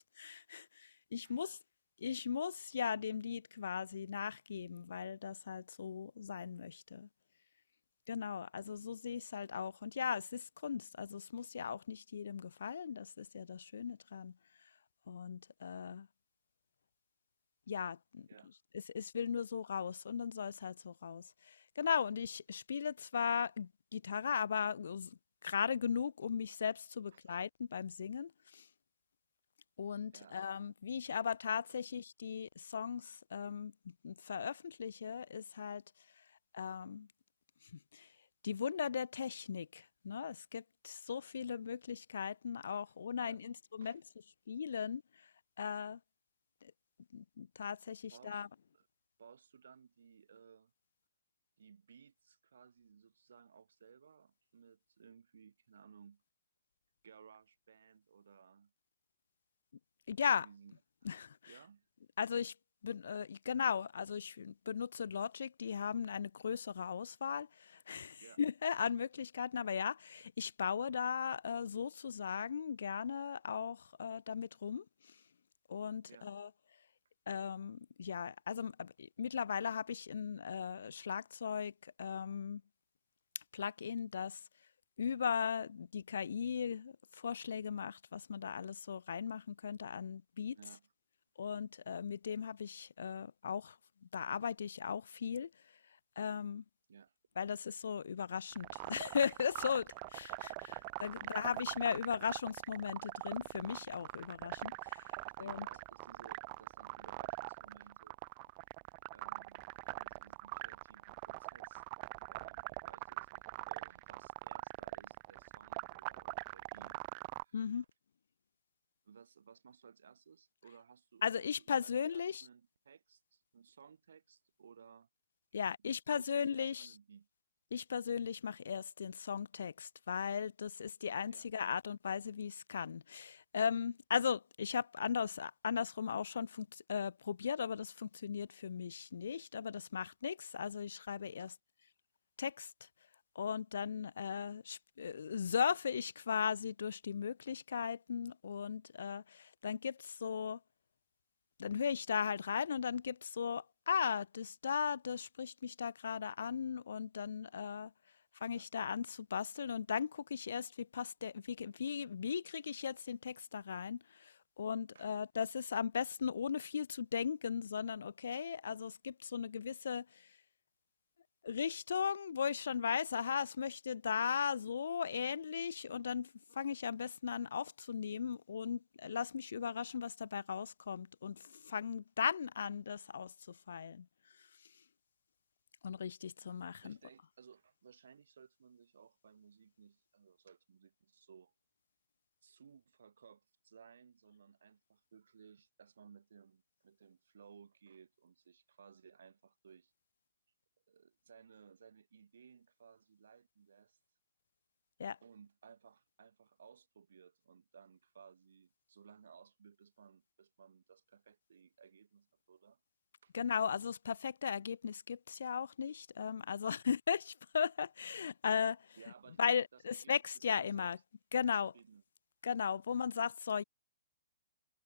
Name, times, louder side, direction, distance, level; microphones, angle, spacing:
voice 1, 0.2-1.6 2.0-7.1 8.1-14.3 15.1-16.1 17.7-18.3 18.9-28.7 29.8-35.8 36.5-37.1 37.7-38.1 38.4-44.0 44.5-45.0 45.6-46.0 46.6-46.7 47.1-48.5 60.1-60.5 61.0-61.4 62.2-62.5 62.8-74.8 75.7-76.5 77.3-82.6 83.5-84.4 85.0-90.6 91.4-93.8 94.1-95.5 96.2-96.6 97.4-105.0 105.4-105.7 117.5-117.8 121.2-122.4 125.5-126.9 127.7-141.5 142.4-142.7 143.4-150.6 151.6-157.9 158.4-170.1 171.4-184.1 185.8-187.0 205.0-205.2 213.3-218.8 219.4-221.0 221.3-221.7 222.4-223.6, left 7 dB, 75° left, 0.5 m, -37 dB
voice 2, 48.1-48.5 48.7-48.9 49.2-50.7 51.6-56.2 57.0-58.7 60.2-61.1 61.5-61.9 68.2-68.4 76.1-76.3 90.5-90.9 96.9-97.1 101.2-101.7 105.2-108.2 109.1-111.8 112.3-117.0 117.4-117.9 119.0-125.1 126.1-127.3 131.3-131.5 141.4-141.5 158.5-158.7 164.9-165.1 186.4-191.5 192.4-199.9 200.9-204.0 205.2-212.8 213.2-213.3 218.9-220.1 220.5-220.9 221.7-222.0, right 7 dB, 75° right, 6.8 m, -60 dB
sound 1, 98.5-117.4, right 32 dB, 30° right, 0.4 m, -43 dB
hypercardioid pair, 160°, 0 cm